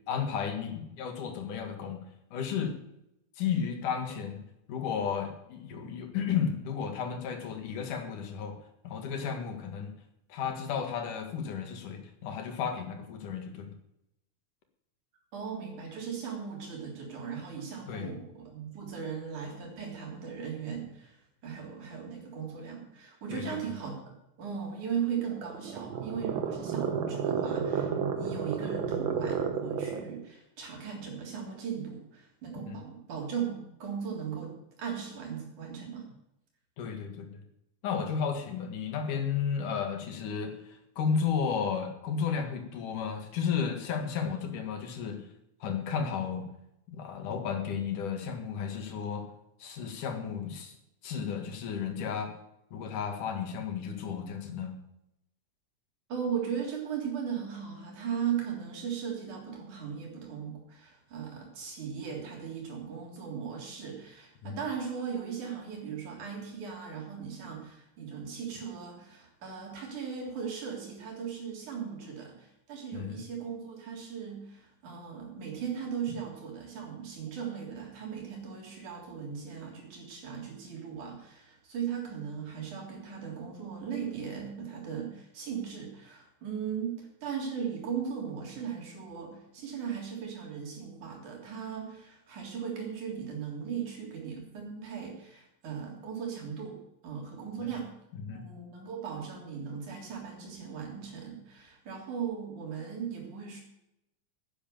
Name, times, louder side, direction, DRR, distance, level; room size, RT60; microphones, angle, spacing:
voice 1, 0.1-2.0 2.3-2.8 3.4-4.4 4.7-8.6 8.8-10.0 10.3-13.7 17.9-18.1 23.3-23.7 32.7-32.8 36.8-37.4 37.8-45.3 45.6-46.5 46.9-49.3 49.6-50.7 51.0-52.4 52.7-54.7 64.4-64.6 72.9-73.2 97.6-97.7 98.1-98.4, left 6 dB, 90° left, 6 dB, 3.3 m, -33 dB
voice 2, 15.3-34.5 34.8-36.1 56.1-97.9 98.3-103.6, right 7 dB, 75° right, 0 dB, 4.8 m, -38 dB
sound 1, 25.2-30.1, right 7 dB, 55° right, 1.5 m, -32 dB
10.5 x 10.0 x 7.0 m, 0.83 s
omnidirectional pair, 3.5 m